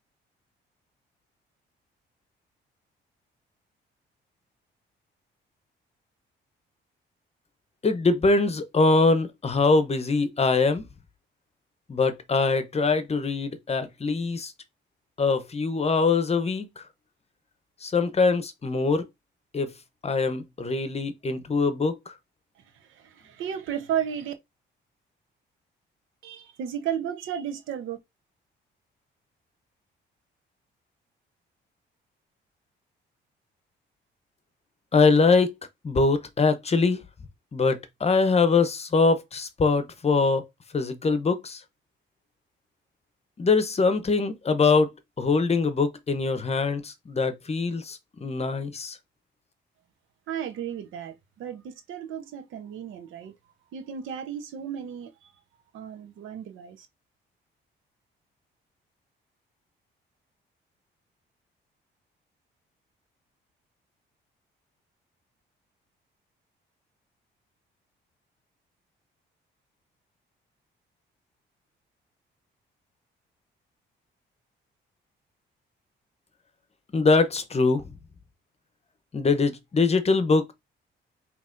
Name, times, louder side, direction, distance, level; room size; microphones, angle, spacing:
voice 1, 7.8-10.8 11.9-14.5 15.2-16.8 17.8-19.1 19.5-19.7 20.0-22.1 34.9-35.5 35.8-37.0 37.5-40.4 40.7-41.6 43.4-44.9 45.2-49.0 76.9-77.9 79.1-80.5, left 4 dB, 30° left, 0.8 m, -23 dB
voice 2, 23.0-24.3 26.2-28.0 50.3-53.3 53.7-55.1 55.7-56.9, right 9 dB, 85° right, 0.9 m, -33 dB
5.5 x 3.0 x 2.6 m
cardioid pair, 90°, 20 cm